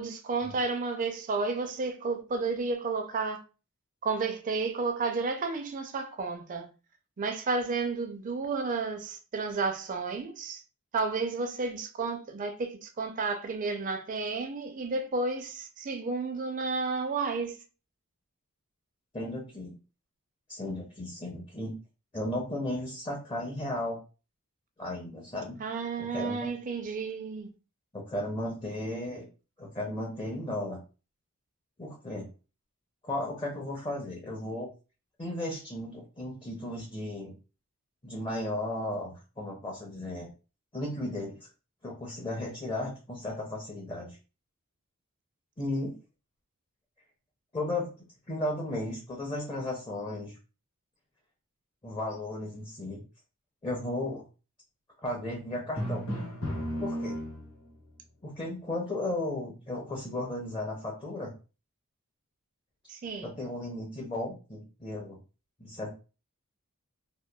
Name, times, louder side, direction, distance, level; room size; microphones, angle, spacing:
voice 1, 0.0-3.4 4.0-6.7 7.2-10.6 10.9-17.6 25.6-27.5 62.9-63.3, right 4 dB, 35° right, 0.4 m, -32 dB
voice 2, 19.1-19.7 20.5-21.8 22.1-24.0 24.8-25.6 26.0-26.5 27.9-29.3 29.6-30.8 31.8-32.3 33.0-34.7 35.2-37.3 38.0-40.3 40.7-41.5 41.8-44.2 45.6-45.9 47.5-47.9 48.3-50.3 51.8-53.0 53.6-54.3 55.0-56.1 56.8-57.2 58.2-61.3 63.2-65.2 65.6-65.9, left 1 dB, 20° left, 0.6 m, -35 dB
Drum, 55.8-57.8, equal, 70° left, 1.0 m, -33 dB
2.8 x 2.2 x 2.2 m
head